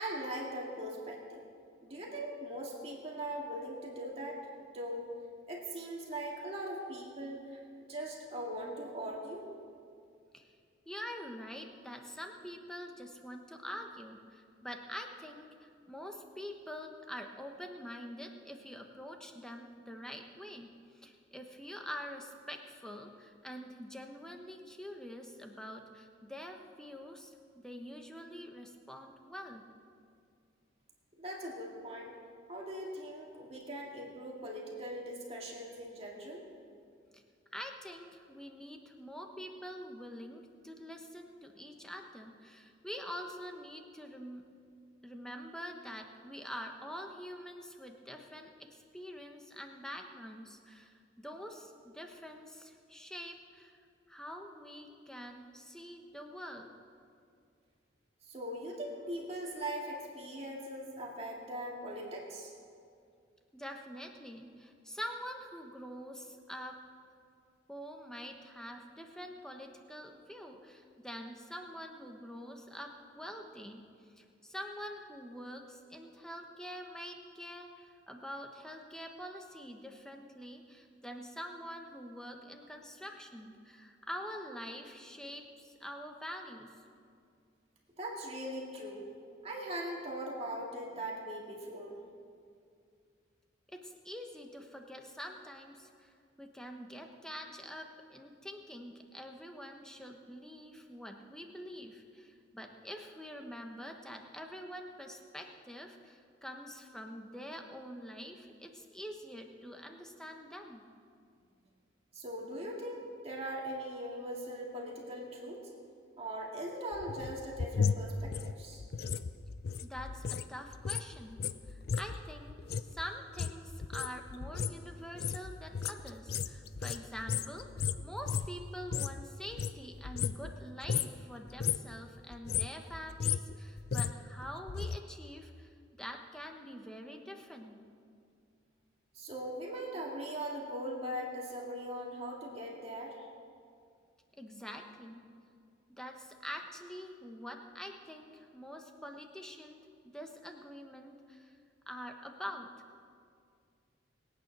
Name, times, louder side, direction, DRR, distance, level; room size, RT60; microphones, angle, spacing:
voice 1, 0.0-1.4 1.8-5.1 5.5-9.5 31.2-32.1 32.5-36.5 58.2-62.5 88.0-89.1 89.4-92.0 112.1-115.7 116.2-118.8 139.1-143.3, right 1 dB, 35° right, -3 dB, 2.2 m, -40 dB
voice 2, 10.9-29.6 37.1-37.2 37.5-44.4 45.0-53.8 54.1-56.7 63.5-66.8 67.7-73.8 74.2-86.7 93.7-110.8 119.8-137.8 144.4-145.2 146.0-149.8 150.1-151.5 151.9-152.7, equal, 5° left, 3 dB, 1.1 m, -46 dB
sound 1, 116.9-120.5 120.7-129.2 129.5-130.6 130.8-131.2 131.5-131.9 132.3-135.0 135.3-135.4, left 6 dB, 55° left, 0.4 m, -35 dB
21.0 x 9.1 x 6.2 m, 2.3 s
head